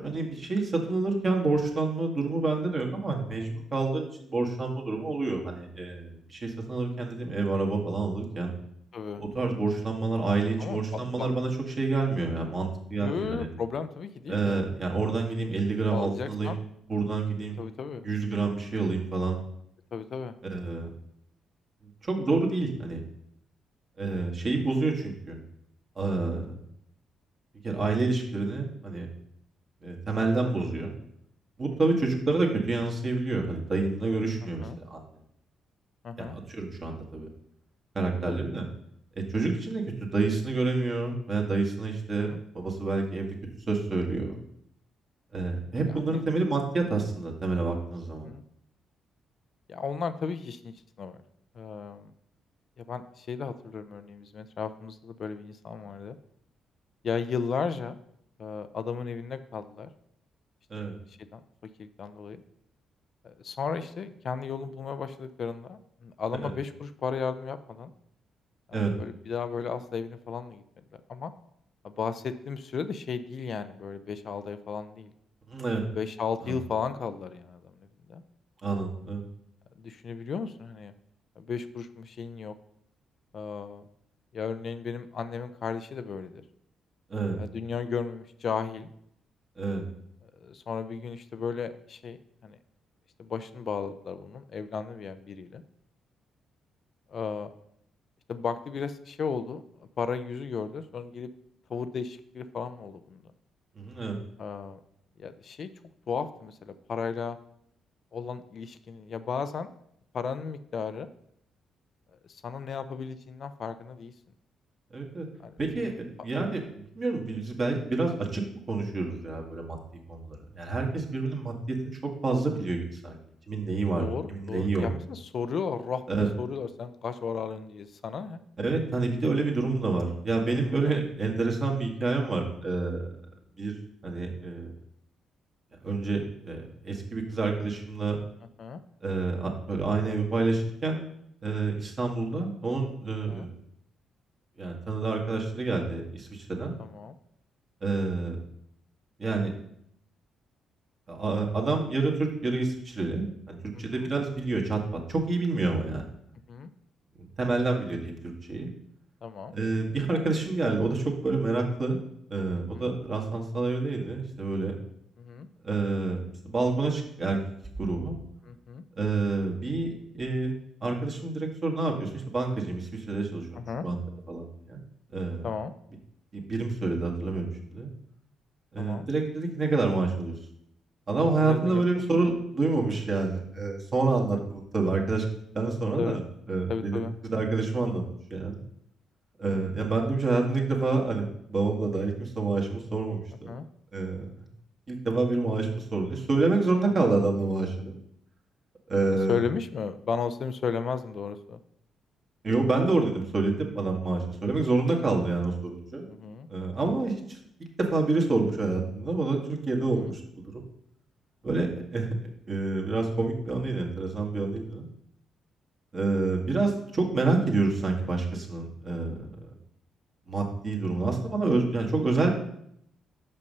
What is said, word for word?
Hani, bir şey satın alırken borçlanma durumu bende de yok ama, hani, mecbur kaldığım için borçlanma durumu oluyor. Hani, eee, bir şey satın alırken dediğim ev, araba falan alırken Tabii. o tarz borçlanmalar, aile içi Ama ba ba borçlanmalar bana çok şey gelmiyor ya, mantıklı Yo, yo, gelmiyor. yo, Hani, problem tabii ki değil de. eee, yani, oradan gideyim elli gram altın Alacaksan alayım, buradan gideyim Tabii, tabii. yüz gram bir şey alayım falan. Tabii, tabii. Eee, çok doğru değil. Hani, eee, şeyi bozuyor çünkü. Aaa, bir kere aile ilişkilerini, hani, eee, temelden bozuyor. Bu tabii çocuklara da kötü yansıyabiliyor. Hani, dayınla Hı görüşmüyor hı. mesela annen. Hı Yani, hı. atıyorum şu anda tabii karakterleri de. E, çocuk için de kötü. Dayısını göremiyor veya dayısına, işte, babası belki evde kötü söz söylüyor. Eee, hep Ya, bunların temeli peki maddiyat aslında temele baktığınız Hı zaman. hı. Ya, onlar tabii ki işin içinde var. Emm, ya, ben şeyi de hatırlıyorum örneğin bizim etrafımızda da böyle bir insan vardı. Ya, yıllarca, eee, adamın evinde kaldılar, işte, Evet. şeyden, fakirlikten dolayı. Eee, sonra, işte, kendi yolunu bulmaya başladıklarında, ımm, adama Evet. beş kuruş para yardım yapmadan, eee, Evet. böyle, bir daha, böyle, asla evine falan da gitmediler ama, ha, bahsettiğim süre de şey değil yani, böyle, beş altı ay falan değil. Evet. beş altı yıl Anladım. falan kaldılar yani adamın evinde. Anladım. Evet. Ya, düşünebiliyor musun, hani, beş kuruş bir şeyin yok. Aaa, ya, örneğin benim annemin kardeşi de böyledir. Evet. Ya, dünya görmemiş, cahil. Evet. Eee, sonra bir gün, işte, böyle, şey, hani, işte, başını bağladılar bunun, evlendi bir yani biriyle. Aaa, işte, baktı biraz şey oldu, para yüzü gördü. Sonra gelip tavır değişiklikleri falan oldu bunda. Hı hı. Evet. Aaa, ya, şey çok tuhaftı mesela parayla olan ilişkinin ya, bazen paranın miktarı, eee, sana ne yapabileceğinden farkında değilsin. Evet, evet. Hani, Peki, eee, a yani, bilmiyorum, biz belki biraz açık mı konuşuyoruz ya böyle maddi konuları? Yani herkes birbirinin maddiyatını çok fazla biliyor gibi sanki. Kimin neyi var, Doğru, kimin neyi doğru. Ya, yok. mesela soruyorlar, rah diye Evet. soruyorlar, "Sen kaç para alıyorsun?" diye. Sana ne? Evet, hani, bir de öyle bir durum da var. Ya, benim böyle enteresan bir hikâyem var. Eee, bir, hani, eee, ya, önce, eee, eski bir kız arkadaşımla, Hı hı. eee, a böyle aynı evi paylaşırken, eee, İstanbul'da onun, Hı hı. eee, yani, tanıdığı arkadaşları geldi İsviçre'den. Tamam. Eee, yani, a adam yarı Türk, yarı İsviçreli. Hani, Hı Türkçe de hı. biraz biliyor çat pat. Çok iyi bilmiyor ama yani. Hı hı. Temelden biliyor diyeyim Türkçeyi. Tamam. Eee, bir arkadaşım geldi. O da çok böyle meraklı. Eee, Hı o hı. da rastlantısal evdeydi. İşte, böyle, Hı hı. eee, işte, balkona çıktık erkek grubu. Hı hı. Eee, bir, eee, arkadaşım direkt sordu, "Ne yapıyorsun?" İşte, "Bankacıyım, İsviçre'de Hı çalışıyorum şu hı. bankada." falan diye. Eee, Tamam. bi bir birim söyledi, hatırlamıyorum şimdi. Eee, Tamam. direkt dedi ki, "Ne kadar maaş alıyorsun?" Adam Sınırını hayatında böyle bir soru yapıyorsun. duymamış yani. Eee, sonra anlattı bunu tabii. Arkadaş gittikten sonra Tabii. da, eee, Tabii, tabii. benim kız arkadaşıma anlatmış yani. Eee, ya, ben demiş hayatımda ilk defa, hani, babam da dâhil kimse maaşımı Hı sormamıştı. hı. Eee, ilk defa biri maaşımı sordu. Söylemek zorunda kaldı adam da maaşını. E, Eee, söylemiş mi? Ben olsaydım söylemezdim doğrusu. yo, ben de oradaydım. Söyledim adam maaşını. Söylemek zorunda kaldı yani o sorunca. Hı hı. Eee, ama hiç ilk defa biri sormuş hayatında. O da Türkiye'de Hı hı. olmuştu bu durum. Böyle, eee, biraz komik bir anıydı, enteresan bir anıydı. Eee, biraz çok merak ediyoruz sanki başkasının, eee, maddi durumunu. Aslında bana öz yani çok özel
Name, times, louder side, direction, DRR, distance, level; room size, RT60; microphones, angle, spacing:
voice 1, 0.0-8.5 9.2-13.5 14.3-16.6 16.9-17.6 18.0-19.4 20.5-20.9 22.0-23.0 24.0-25.4 25.9-26.5 27.6-29.1 29.8-30.9 31.6-35.0 36.2-37.3 37.9-38.7 39.3-43.3 43.7-44.4 45.3-48.3 60.7-60.9 66.4-66.5 68.7-68.9 75.5-75.8 76.4-76.6 78.6-79.2 87.1-87.4 89.6-89.8 103.7-104.2 114.9-115.3 115.6-115.9 116.2-118.4 118.7-119.8 120.1-121.5 122.2-123.2 123.5-124.9 126.1-126.3 128.6-133.1 133.6-133.7 134.0-134.7 135.8-138.2 139.0-141.0 141.4-143.6 144.6-146.7 147.8-148.4 149.2-149.5 151.1-154.8 155.1-156.0 157.1-158.7 159.5-162.0 162.3-164.7 165.6-167.4 167.8-168.2 169.0-170.5 170.8-174.0 174.3-174.8 175.1-175.5 176.3-177.9 178.7-180.3 181.1-185.3 185.5-186.2 186.5-187.0 187.3-188.0 188.3-188.6 189.4-193.5 193.9-194.5 194.9-198.0 198.9-199.4 202.4-206.1 206.5-207.4 207.8-210.2 210.5-210.6 211.4-212.1 212.5-214.9 215.9-219.5 220.3-222.3, right 3 dB, 45° right, 1 dB, 1.8 m, -28 dB
voice 2, 10.6-11.3 13.0-14.6 15.9-16.6 17.6-18.1 19.9-20.3 34.6-34.8 36.0-36.4 38.3-38.4 39.3-39.5 42.2-42.4 45.9-46.2 48.2-48.4 49.7-51.2 51.5-52.1 52.8-56.2 57.0-58.0 58.4-59.9 60.8-61.4 61.8-62.4 63.2-67.9 68.7-70.6 71.1-71.3 71.8-75.1 75.8-78.2 79.8-80.9 81.4-82.5 83.3-83.8 84.3-86.4 87.4-88.9 90.2-92.2 92.4-92.6 93.2-95.6 97.1-97.5 98.3-99.6 100.0-101.3 101.7-103.2 104.4-104.8 105.2-105.7 106.1-107.4 108.1-109.7 110.1-111.1 112.3-114.1 115.4-115.9 124.0-128.4 130.9-131.0 138.6-138.8 143.3-143.5 146.8-147.2 153.7-154.1 156.5-156.7 159.2-159.5 162.7-162.9 165.2-165.5 168.5-168.8 173.6-173.9 175.4-175.7 178.8-179.1 181.4-181.8 186.0-186.2 186.7-187.1 189.4-189.8 193.5-193.7 197.0-197.1 199.3-201.6 206.1-206.5 209.9-210.1 214.4-214.5 218.0-218.2, left 6 dB, 55° left, 11 dB, 0.5 m, -35 dB
5.5 x 5.3 x 5.3 m, 0.73 s
supercardioid pair, 55°, 0 cm